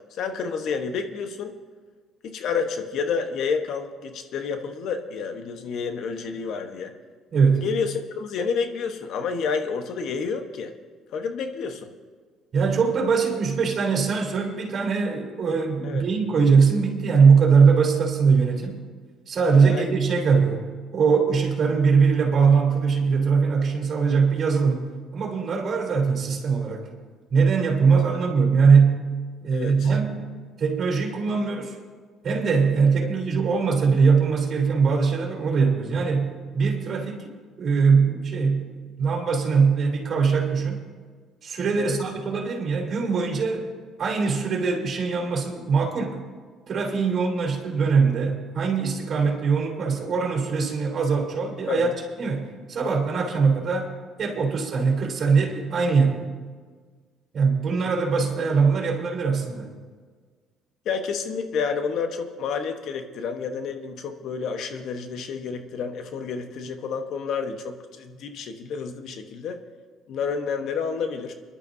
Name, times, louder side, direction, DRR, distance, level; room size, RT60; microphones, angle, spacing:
voice 1, 0.2-1.6 2.2-6.9 7.5-10.7 11.1-11.9 15.8-16.0 19.6-19.9 28.1-28.2 29.5-29.9 33.0-33.1 41.8-42.0 51.7-51.9 58.0-58.2 60.8-69.6 70.1-71.3, left 5 dB, 65° left, 7 dB, 1.1 m, -29 dB
voice 2, 7.3-7.6 12.5-18.8 19.3-20.6 20.9-24.8 25.1-26.8 27.3-29.1 29.4-30.2 30.6-31.7 32.2-37.3 37.6-38.7 39.0-40.8 41.4-43.7 44.0-46.2 46.7-51.9 52.2-53.9 54.2-56.1 57.3-59.7, right 5 dB, 45° right, 0 dB, 3.3 m, -21 dB
24.0 x 11.5 x 2.7 m, 1.5 s
cardioid pair, 100°, 0 cm